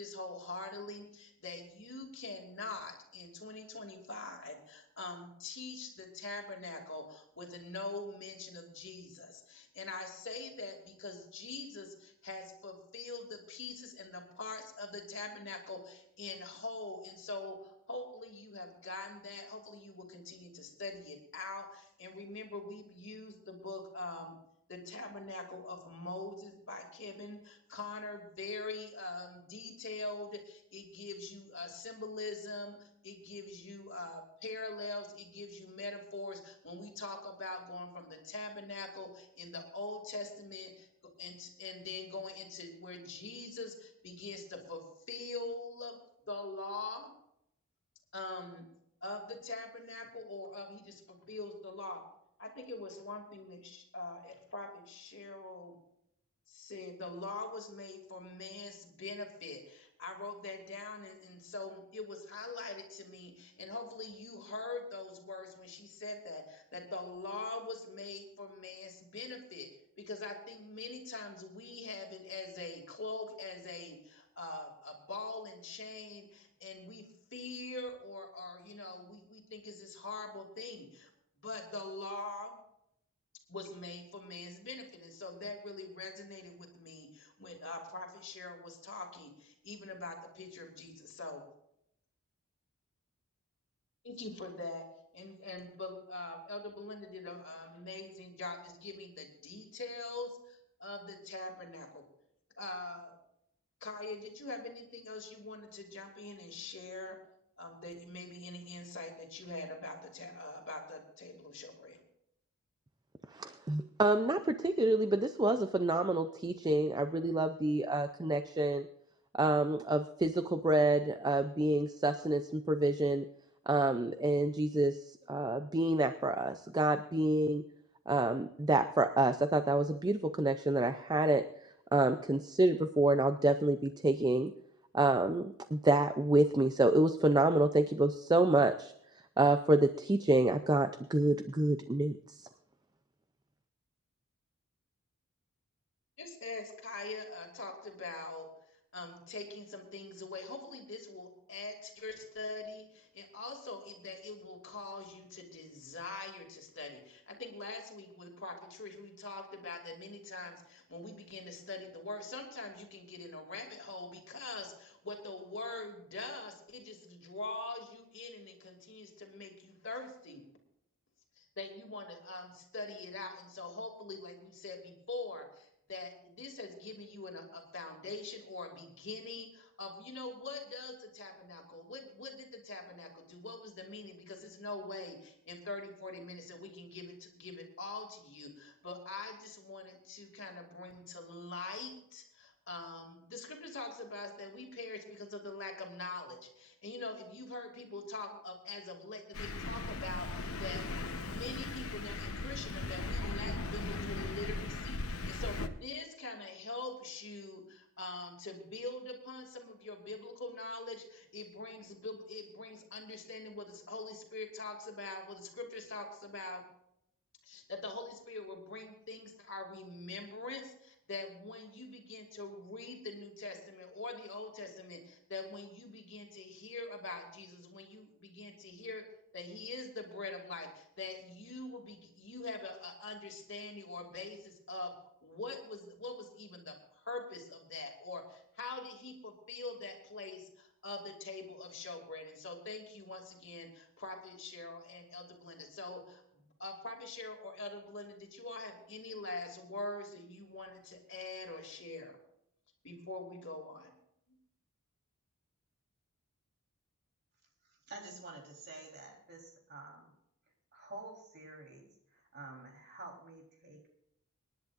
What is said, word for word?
this wholeheartedly that you cannot in twenty twenty-five um, teach the tabernacle with a no mention of Jesus. And I say that because Jesus has fulfilled the pieces and the parts of the tabernacle in whole. And so hopefully you have gotten that. Hopefully you will continue to study it out. And remember, we've used the book um, The Tabernacle of Moses by Kevin Conner. Very um, detailed. It gives you uh, symbolism. It gives you uh, parallels. It gives you metaphors when we talk about going from the tabernacle in the Old Testament and, and then going into where Jesus begins to fulfill the law um, of the tabernacle, or of, he just fulfills the law. I think it was one thing that uh, Prophet Cheryl said, the law was made for man's benefit. I wrote that down, and, and so it was highlighted to me, and hopefully you heard those words when she said that, that the law was made for man's benefit, because I think many times we have it as a cloak, as a uh, a ball and chain, and we fear or, or you know, we, we think it's this horrible thing, but the law was made for man's benefit. And so that really resonated with me when uh, Prophet Cheryl was talking, even about the picture of Jesus. So thank you for that. And, and uh, Elder Belinda did an amazing job just giving the details of the tabernacle. Uh, Kaya, did you have anything else you wanted to jump in and share? Um, that maybe any insight that you had about the ta- uh, about the table of showbread? Um, not particularly, but this was a phenomenal teaching. I really love the uh, connection um, of physical bread uh, being sustenance and provision, um, and Jesus uh, being that for us, God being um, that for us. I thought that was a beautiful connection that I hadn't um, considered before, and I'll definitely be taking um, that with me. So it was phenomenal. Thank you both so much uh, for the teaching. I've got good, good notes. Just as Kaya uh, talked about um, taking some things away, hopefully this will add to your study, and also that it will cause you to desire to study. I think last week with Prophet Trish, we talked about that many times when we begin to study the word, sometimes you can get in a rabbit hole, because what the word does, it just draws you in and it continues to make you thirsty, that you want to um, study it out. And so hopefully, like we said before, that this has given you an, a foundation or a beginning of, you know, what does the tabernacle, what, what did the tabernacle do? What was the meaning? Because there's no way in thirty, forty minutes that we can give it to, give it all to you. But I just wanted to kind of bring to light. Um, the scripture talks about that we perish because of the lack of knowledge. And, you know, if you've heard people talk of, as of late, that they talk about that many people that in Christendom that we lack biblical literacy. So this kind of helps you um, to build upon some of your biblical knowledge. It brings it brings understanding what the Holy Spirit talks about, what the scriptures talks about, that the Holy Spirit will bring things to our remembrance, that when you begin to read the New Testament or the Old Testament, that when you begin to hear about Jesus, when you begin to hear that he is the bread of life, that you will be, you have an understanding or a basis of what was, what was even the purpose of that, or how did he fulfill that place of the table of showbread. And so thank you once again, Prophet Cheryl and Elder Belinda. So Uh, Prophet Cheryl or Elder Belinda, did you all have any last words that you wanted to add or share before we go on? I just wanted to say that this um, whole series um, helped me take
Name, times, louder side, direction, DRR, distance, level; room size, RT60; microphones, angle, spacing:
voice 1, 0.0-24.4 24.7-40.9 41.2-46.0 46.3-47.1 48.1-48.7 49.0-52.0 52.4-55.8 56.5-69.7 70.0-81.1 81.3-82.6 83.5-91.5 94.0-94.8 95.1-102.0 102.6-103.2 103.8-107.2 107.6-112.0 146.2-170.4 171.4-205.0 205.2-216.6 217.4-229.1 229.3-234.9 235.2-252.2 252.8-253.9 254.3-254.4, left 3 dB, 60° left, 2 dB, 2.5 m, -44 dB
voice 2, 113.3-118.9 119.3-123.3 123.7-127.6 128.1-131.5 131.9-134.5 134.9-138.9 139.4-142.5, right 2 dB, 20° right, 10 dB, 0.4 m, -28 dB
Thunder, 199.3-205.7, left 2 dB, 85° left, 1.0 m, -38 dB
voice 3, 257.7-260.1 260.7-263.9, right 2 dB, 50° right, 0 dB, 3.7 m, -49 dB
26.0 x 10.5 x 2.5 m, 0.74 s
head